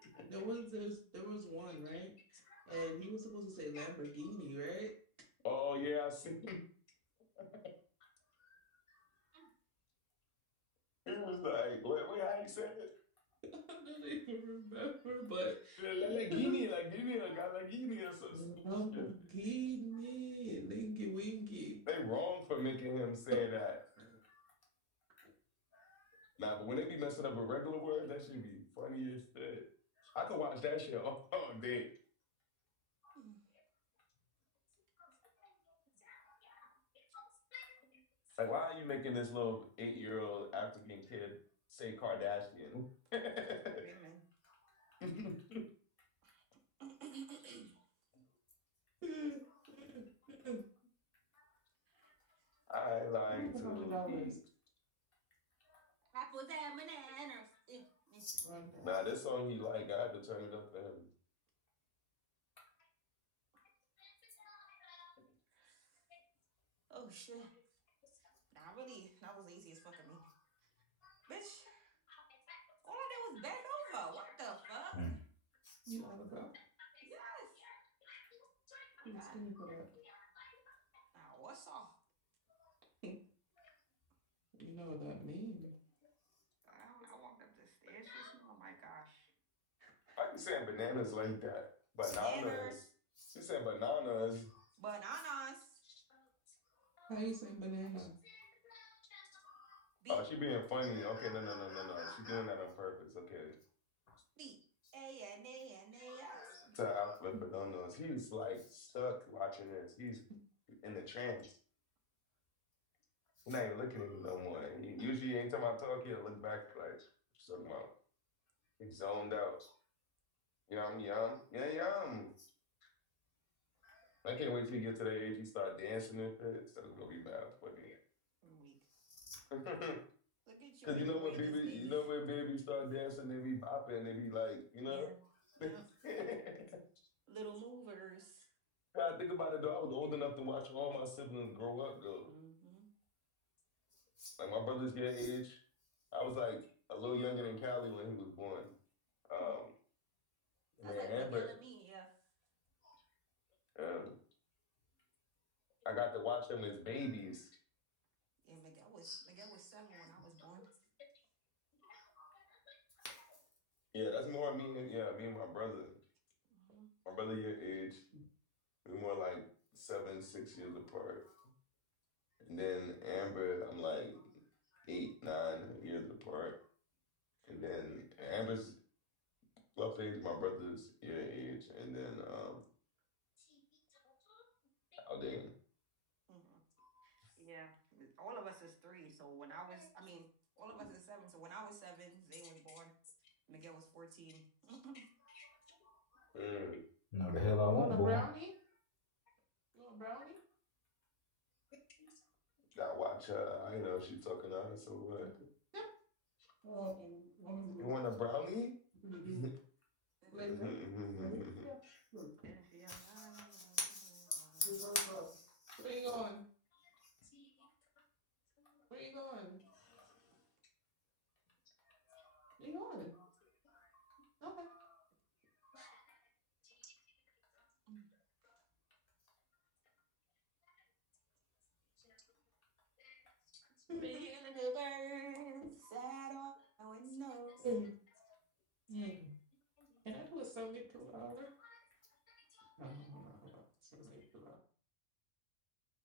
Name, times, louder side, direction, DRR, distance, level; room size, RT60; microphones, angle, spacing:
voice 1, 0.3-4.9 13.7-16.6 18.3-21.8 23.3-23.4 24.0-24.1 25.2-25.3 49.0-49.4 49.7-50.6 53.3-54.3 58.4-58.9 75.9-76.5 79.0-79.9 83.0-83.1 84.6-85.7 89.8-90.2 97.1-98.1 190.8-190.9 197.6-198.5 199.7-200.4 205.2-205.3 205.7-205.9 206.6-207.9 209.0-209.5 210.3-210.7 211.2-211.8 212.1-212.3 214.6-215.3 215.8-216.4 218.9-219.6 222.6-223.1 224.4-224.7 225.8-225.9 233.9-234.2 237.6-237.9 238.9-239.3 240.0-241.5 242.8-243.5 244.0-244.6, right 1 dB, 50° right, -1 dB, 1.0 m, -44 dB
voice 2, 1.7-2.0 2.5-2.9 3.7-3.9 5.4-6.6 7.4-7.5 11.1-12.9 15.8-18.7 18.9-19.1 21.9-23.7 26.4-29.6 30.1-31.9 35.0-35.1 36.0-36.7 37.1-37.2 37.5-37.7 38.4-41.3 41.7-42.8 43.1-44.0 45.0-45.6 52.7-54.3 58.8-61.1 64.0-64.1 64.4-65.1 66.1-66.2 72.1-72.6 73.8-73.9 74.6-74.8 76.9-77.1 77.6-77.8 78.0-78.2 78.7-78.9 80.0-80.6 80.9-81.0 88.0-88.3 90.2-91.7 91.9-92.7 93.3-94.5 96.1-96.2 97.0-97.1 98.2-99.3 100.1-103.5 106.0-106.5 106.8-110.2 110.8-111.5 113.5-117.1 117.4-117.9 118.8-119.7 120.7-122.3 124.2-128.0 129.5-130.0 130.8-135.1 135.6-135.7 136.0-136.6 138.9-142.3 144.4-145.6 146.1-146.6 146.9-148.7 149.3-149.7 150.8-151.5 153.8-154.1 155.8-157.5 159.9-160.1 161.9-162.0 162.3-162.8 163.9-165.9 167.1-168.0 168.9-169.4 169.7-171.2 172.5-174.1 174.9-176.5 177.5-178.7 179.8-182.6 183.5-183.6 184.3-184.4 184.9-185.5 189.7-189.8 195.3-195.4 196.3-196.8 202.0-202.1 202.7-205.3 207.8-208.7 209.3-209.5 210.4-211.6 217.3-217.5 219.8-220.0 225.7-226.0 226.6-226.7 233.0-233.2 234.5-234.6 239.0-239.1 239.8-239.9 241.6-241.8 242.6-242.7 243.0-243.1, left 4 dB, 85° left, 3 dB, 1.3 m, -41 dB
voice 3, 25.7-26.3 33.0-33.1 36.2-36.3 58.2-58.3 70.1-70.2 74.9-75.1 75.6-75.9 92.0-92.1 93.3-93.4 99.4-99.8 100.9-102.5 106.1-106.6 107.0-107.1 123.8-124.0 129.3-129.4 144.2-144.4 152.8-152.9 159.0-159.6 159.9-160.1 162.2-162.3 195.3-195.7 197.1-198.2 212.9-213.6 213.9-215.0 215.7-215.8 222.1-222.5 224.1-224.2 224.7-224.8 225.7-226.0 243.1-243.2, left 3 dB, 50° left, 0 dB, 0.7 m, -41 dB
voice 4, 43.8-44.2 46.2-46.4 46.8-47.8 56.1-57.8 58.1-58.2 58.5-58.6 65.6-65.8 66.9-67.5 68.5-70.3 71.3-71.9 72.8-75.1 77.0-77.5 79.0-79.4 81.1-81.9 86.6-89.3 92.2-92.8 94.8-95.7 100.0-100.2 104.4-104.6 104.9-106.8 128.4-128.8 130.5-132.0 134.9-135.2 135.6-135.8 137.3-138.4 142.3-142.9 149.4-149.5 150.8-152.1 158.4-160.7 166.5-166.9 177.5-177.6 186.3-186.6 187.0-190.3 190.6-192.9 193.5-195.1 210.2-210.5 212.4-213.8 214.4-214.8 226.8-226.9 227.9-228.1 234.0-237.5, right 5 dB, 70° right, 4 dB, 0.9 m, -50 dB
4.6 x 2.0 x 3.1 m, 0.43 s
omnidirectional pair, 1.4 m